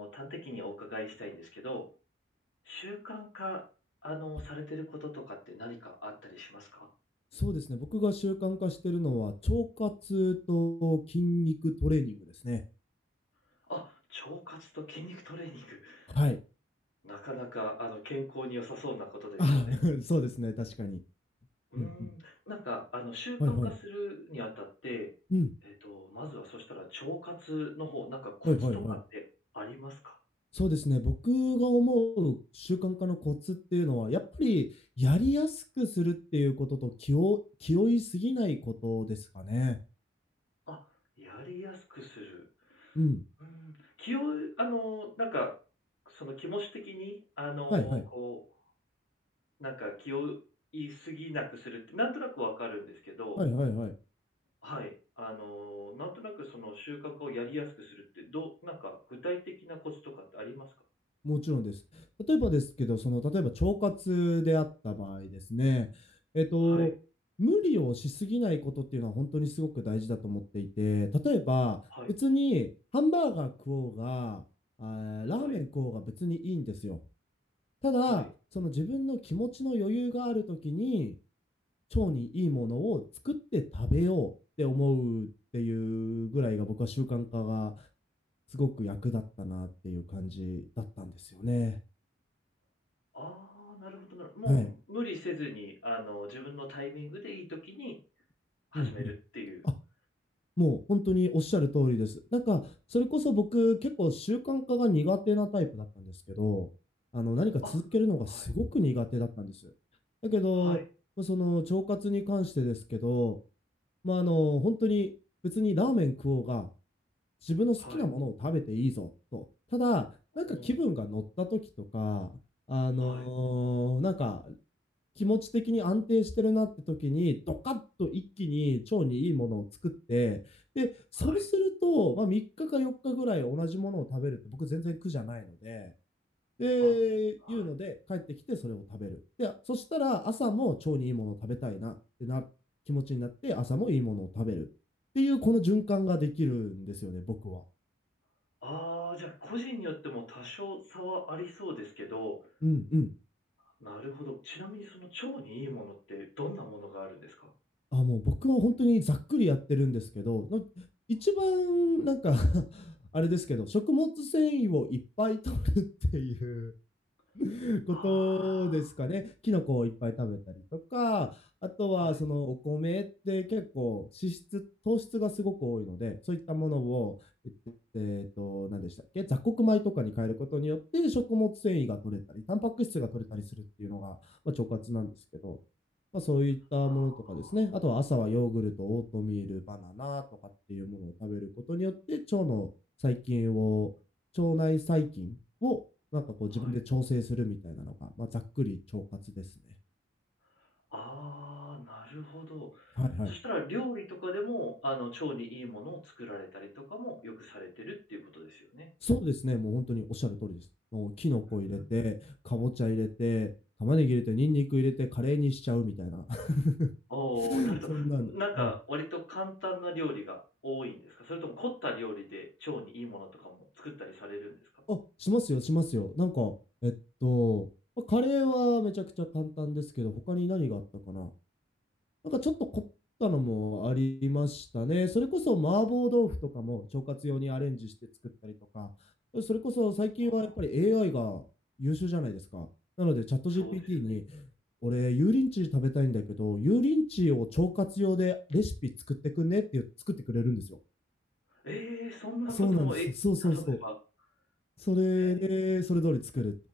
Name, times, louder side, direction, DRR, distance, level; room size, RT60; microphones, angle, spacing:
voice 1, 0.0-1.8 2.7-3.6 4.0-6.9 13.7-16.2 17.0-19.8 21.7-25.1 25.8-29.2 29.5-30.2 40.7-40.8 41.2-42.4 42.7-43.0 43.4-45.5 46.1-48.4 49.6-50.4 50.7-53.4 54.6-60.7 66.6-66.9 71.9-72.1 75.3-75.6 78.0-78.3 93.1-98.0 98.7-99.6 107.6-107.7 108.3-108.4 110.5-110.8 117.8-118.0 120.4-120.8 123.0-123.3 131.2-131.4 136.8-136.9 137.4-137.7 148.6-152.4 153.8-157.5 167.9-168.9 171.9-172.2 186.8-187.6 196.5-196.7 200.9-203.0 203.3-208.9 211.7-211.9 217.1-224.8 240.2-240.5 243.5-243.7 244.0-244.2 251.6-253.0 253.4-253.9 255.2-255.3, left 1 dB, 85° left, 0 dB, 2.1 m, -39 dB
voice 2, 7.3-12.2 12.4-12.6 16.1-16.4 19.4-21.0 21.8-21.9 23.4-23.7 25.3-25.5 28.4-29.0 30.5-34.7 35.0-39.8 43.0-43.2 47.7-48.0 53.4-53.9 61.2-65.9 66.3-66.9 67.4-71.8 72.2-74.4 74.8-77.0 77.8-78.3 78.5-81.1 81.9-84.3 84.6-87.7 88.5-91.8 94.5-94.7 98.7-98.9 99.6-99.7 100.6-106.7 107.1-109.5 110.2-110.8 111.2-113.4 114.0-115.1 115.5-116.7 117.4-119.4 119.7-120.1 120.4-121.6 121.9-122.3 122.7-124.6 125.2-129.6 130.1-130.4 130.8-130.9 131.1-135.9 136.6-138.2 138.5-141.9 142.2-142.4 142.9-144.7 145.1-147.6 152.6-153.1 157.9-160.8 161.1-166.7 167.4-171.3 171.6-177.1 177.7-183.4 183.8-184.2 184.5-185.1 185.4-185.6 186.1-190.2 190.7-192.7 193.0-193.9 194.3-195.8 196.1-199.0 199.4-199.5 203.0-203.3 209.0-210.6 210.9-213.5 213.8-216.9 217.5-218.3 218.6-218.7 224.9-226.5 226.8-226.9 227.2-227.7 228.1-231.3 232.2-232.8 233.2-237.9 238.4-238.9 239.3-241.4 241.8-242.7 243.0-244.4 244.8-250.8 252.6-252.9 253.2-253.8 254.8-256.5, left 2 dB, 30° left, 7 dB, 0.6 m, -29 dB
6.1 x 4.9 x 3.2 m, 0.32 s
head